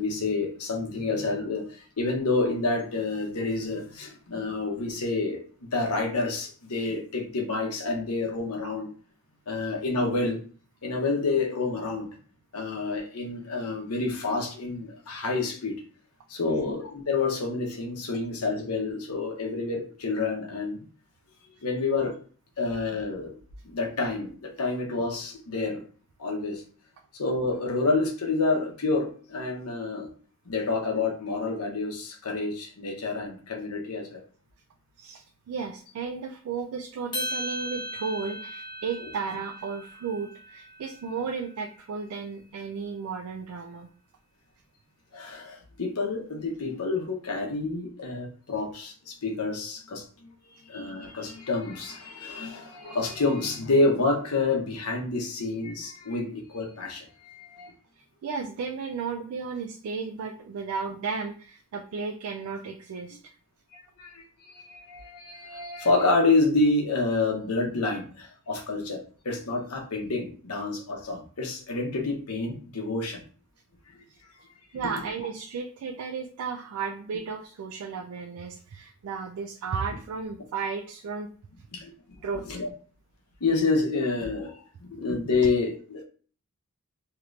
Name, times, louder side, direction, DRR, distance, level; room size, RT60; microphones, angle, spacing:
voice 1, 0.0-5.4 5.7-8.9 9.5-10.4 10.8-12.1 12.5-15.7 16.3-20.8 21.6-22.2 22.6-23.3 23.6-25.8 26.2-26.6 27.1-30.1 30.5-34.2 45.1-50.3 50.6-57.7 63.7-73.2 81.7-81.9 82.5-82.7 83.4-86.0, left 3 dB, 85° left, 1 dB, 0.8 m, -28 dB
voice 2, 35.0-43.9 58.0-63.3 74.7-81.3 82.2-82.5, right 5 dB, 75° right, 5 dB, 0.3 m, -34 dB
sound 1, 37.1-41.5, equal, 20° left, 1.1 m, -37 dB
2.9 x 2.5 x 3.1 m, 0.43 s
head